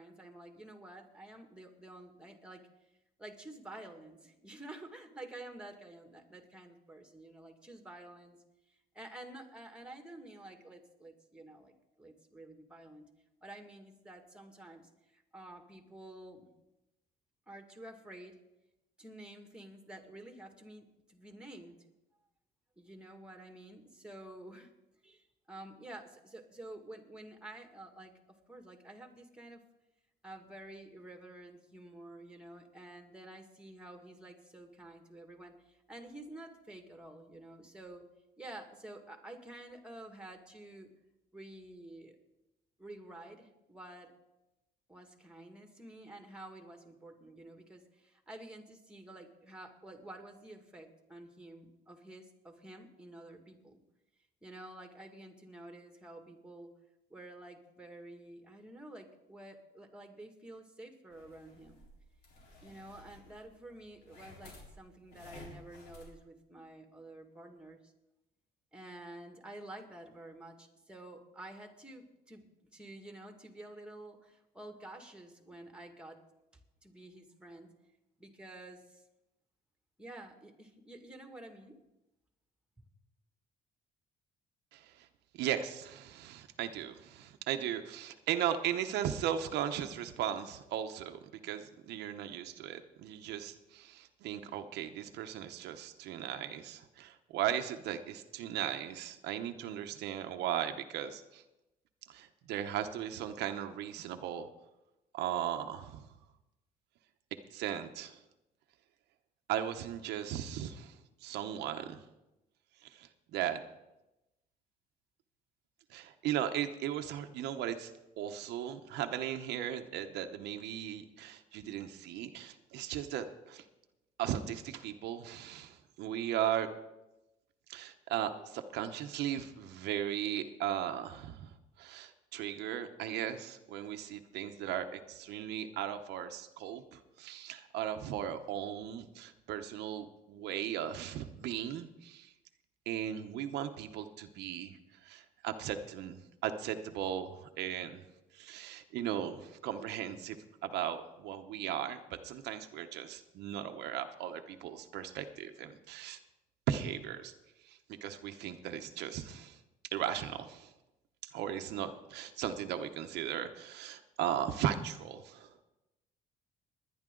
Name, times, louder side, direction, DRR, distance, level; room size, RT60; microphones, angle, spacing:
voice 1, 0.0-2.6 3.2-8.4 8.9-13.1 13.4-16.5 17.5-18.4 19.0-21.8 22.8-24.7 25.0-29.6 30.2-38.0 38.4-40.9 41.3-42.2 42.8-44.1 44.9-53.8 54.4-56.7 57.1-61.8 62.6-67.9 68.7-72.4 72.7-76.2 76.8-77.7 78.2-79.0 80.0-81.8, right 1 dB, 5° right, 4 dB, 2.0 m, -50 dB
sound 1, 61.1-66.1, left 2 dB, 75° left, 4.0 m, -55 dB
voice 2, 84.7-85.1 85.4-101.4 102.1-104.5 105.1-106.1 107.5-108.2 109.5-112.0 112.8-113.6 115.9-117.9 118.2-123.6 124.2-126.7 127.7-142.3 142.9-148.0 148.3-150.4 150.6-156.2 156.7-157.3 157.6-159.6 159.9-160.7 161.3-165.5, right 10 dB, 85° right, 7 dB, 0.9 m, -37 dB
20.5 x 10.5 x 3.8 m, 0.95 s
cardioid pair, 110°, 17 cm